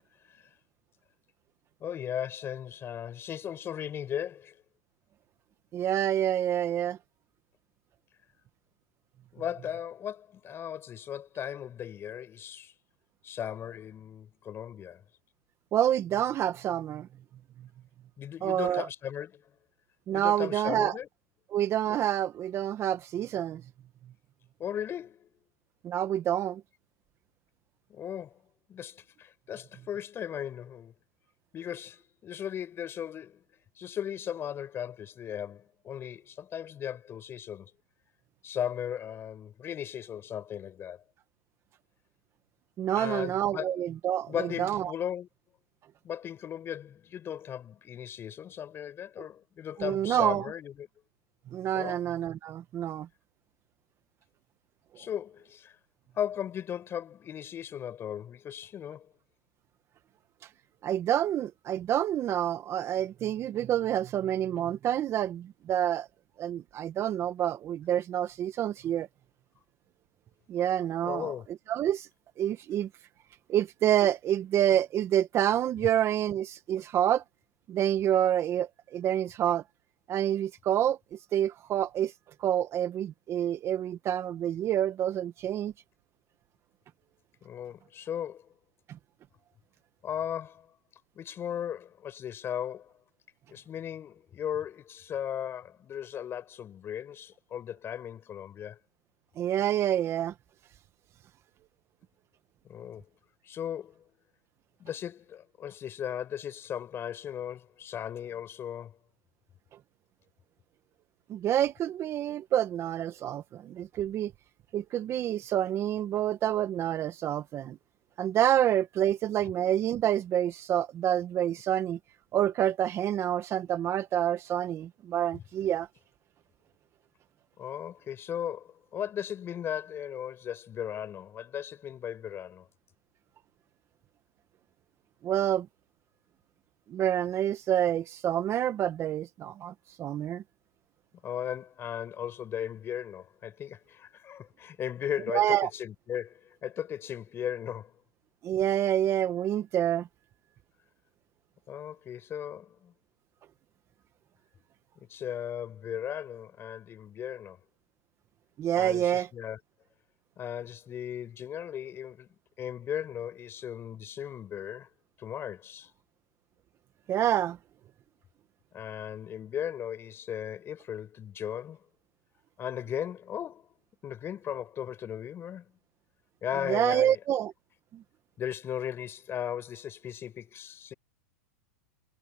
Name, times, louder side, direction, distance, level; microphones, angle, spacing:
voice 1, 1.8-4.6 9.3-12.7 13.2-15.0 18.2-19.5 20.1-21.1 24.6-25.3 27.9-28.4 28.7-30.9 31.5-33.4 33.8-37.7 38.4-41.0 42.9-43.8 44.3-45.3 46.0-50.9 51.7-52.0 55.0-55.8 56.1-59.1 71.0-71.5 87.4-88.5 90.0-90.7 91.1-92.9 93.5-98.8 102.6-103.1 103.4-104.0 104.8-109.0 125.3-125.4 127.6-132.7 141.2-147.9 151.7-152.9 155.0-157.6 158.8-159.6 160.4-162.3 162.6-164.9 165.2-165.9 168.7-171.8 172.6-173.7 174.0-175.7 176.4-177.2 178.4-180.9, left 9 dB, 25° left, 7.7 m, -37 dB
voice 2, 5.7-7.0 15.7-17.1 18.4-18.9 20.1-21.0 21.5-23.6 25.8-26.6 42.8-44.9 49.8-50.5 51.5-53.1 60.8-66.1 66.4-69.1 70.5-71.3 71.7-72.1 72.4-72.9 73.5-77.2 77.7-79.6 80.1-82.1 82.4-85.7 99.4-100.3 111.3-114.3 114.7-117.8 118.2-122.0 122.3-125.9 135.2-135.7 136.9-140.4 145.3-145.7 148.4-150.1 158.6-159.3 167.1-167.6 176.7-177.5 177.9-178.0, right 11 dB, 30° right, 1.7 m, -28 dB
hypercardioid pair, 130°, 9 cm